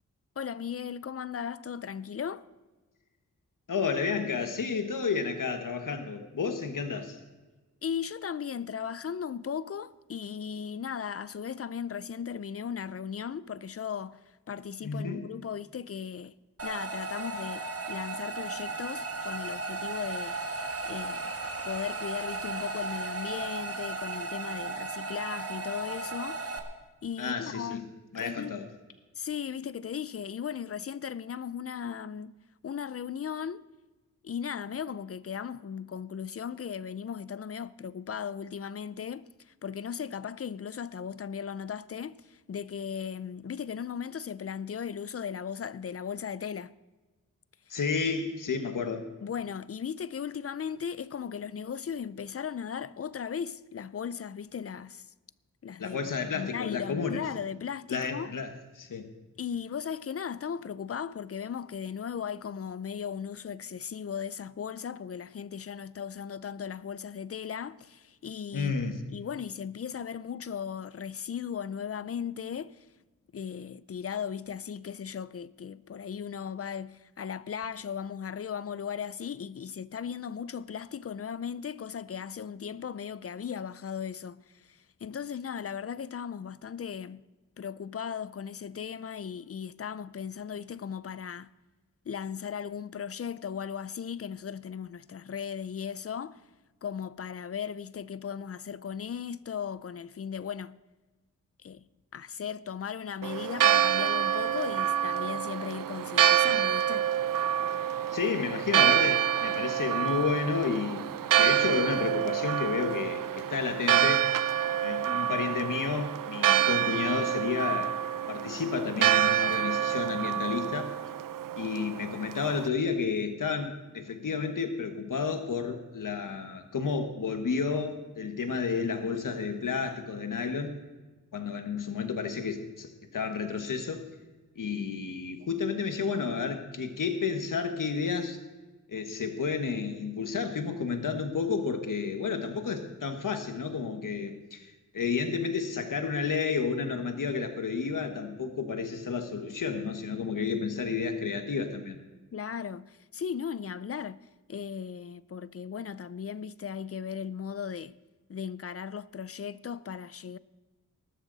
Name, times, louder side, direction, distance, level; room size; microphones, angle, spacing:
voice 1, 0.4-2.4 7.8-14.2 14.5-16.3 16.6-20.4 20.9-21.4 21.6-26.5 27.0-27.9 28.1-28.6 29.2-32.3 32.6-33.6 34.2-46.7 49.2-55.1 55.6-58.3 59.4-68.7 69.1-72.9 73.3-87.2 87.6-91.5 92.1-96.4 96.8-100.8 101.6-101.8 102.1-107.1 152.3-154.2 154.5-158.0 158.3-160.4, left 7 dB, 45° left, 0.5 m, -37 dB
voice 2, 3.7-7.2 14.8-15.2 27.2-27.8 28.1-28.6 47.7-49.1 55.8-57.2 57.9-59.1 68.5-69.0 108.1-114.3 114.8-117.9 118.3-120.9 121.6-130.7 131.3-134.0 134.5-138.4 138.9-152.0, left 5 dB, 75° left, 1.5 m, -31 dB
sound 1, 16.6-26.6, right 3 dB, 45° right, 1.6 m, -35 dB
Church bell, 103.2-122.7, right 10 dB, 80° right, 0.5 m, -27 dB
19.5 x 12.5 x 4.1 m
wide cardioid pair, 125°, 32 cm